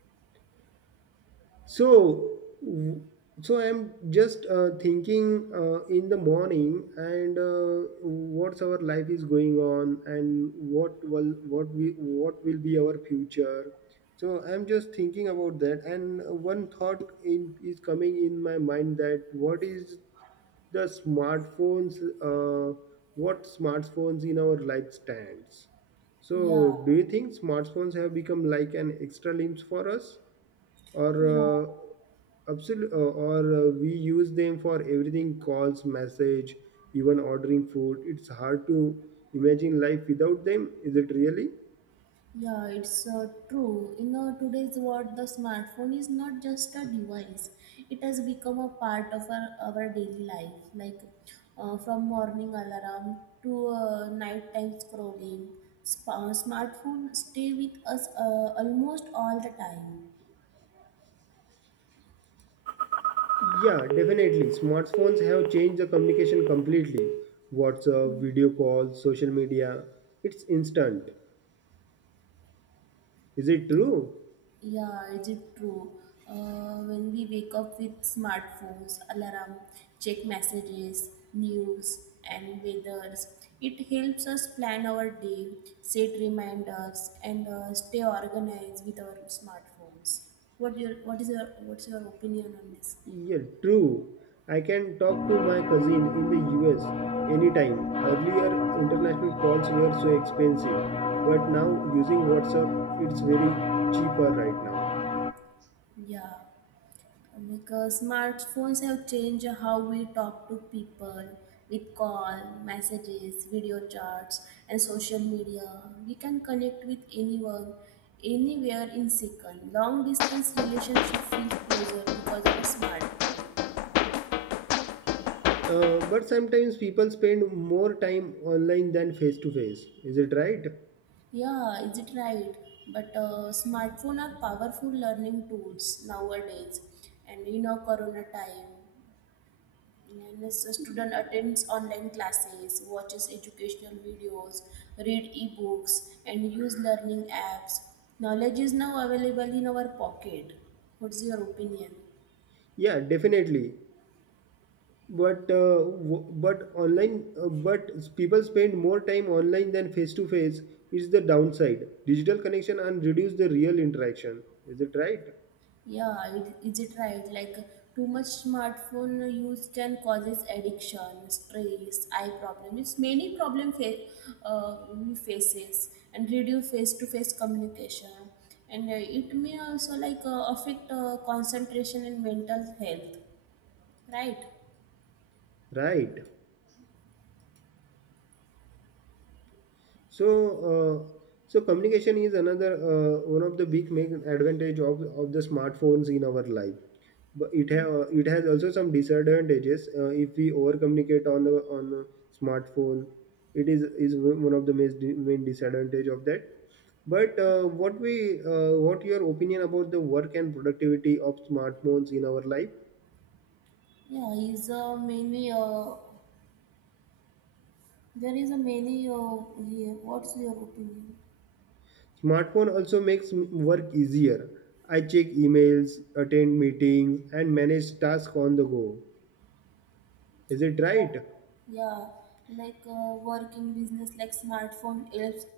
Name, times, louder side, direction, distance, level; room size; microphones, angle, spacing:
voice 1, 1.7-3.0 3.4-13.7 14.2-20.0 20.7-22.8 23.2-25.4 26.3-30.1 30.9-31.7 32.5-36.5 36.9-39.0 39.3-41.5 63.4-67.1 67.5-69.8 70.2-71.0 73.4-74.1 93.1-94.1 94.5-96.9 97.3-100.9 101.2-102.7 103.0-103.6 103.9-104.9 125.7-130.8 140.9-141.0 152.8-153.7 155.1-160.6 160.9-164.4 164.7-165.2 185.7-186.1 190.1-191.1 191.5-196.8 197.3-202.1 202.4-203.1 203.5-206.4 207.1-212.7 222.2-224.5 224.9-229.0 230.5-231.2, right 6 dB, 25° right, 1.0 m, -25 dB
voice 2, 26.3-26.8 31.2-31.6 42.3-47.4 47.6-51.0 51.3-53.2 53.4-55.5 55.9-60.0 68.0-68.2 74.6-75.9 76.3-79.6 80.0-81.0 81.3-82.0 82.2-83.2 83.6-85.6 85.9-90.2 90.6-92.8 106.0-106.4 107.3-111.4 111.7-114.4 114.7-117.7 118.2-123.5 131.3-132.5 132.9-136.7 137.3-138.7 140.1-146.0 146.3-147.8 148.2-150.5 151.0-151.9 165.9-167.6 168.0-175.8 176.1-178.3 178.7-183.0 184.1-184.4 197.7-197.8 214.1-216.0 218.1-221.1 230.9-231.1 231.7-232.1 232.5-235.4, right 15 dB, 75° right, 3.3 m, -32 dB
Telephone, 62.7-65.7 66.0-66.6 67.0-67.3, right 19 dB, 60° right, 1.0 m, -26 dB
sound 1, 95.1-105.3, left 4 dB, 15° left, 1.1 m, -29 dB
sound 2, 120.2-126.2, left 16 dB, 70° left, 1.1 m, -29 dB
29.0 x 20.0 x 10.0 m
cardioid pair, 125°, 46 cm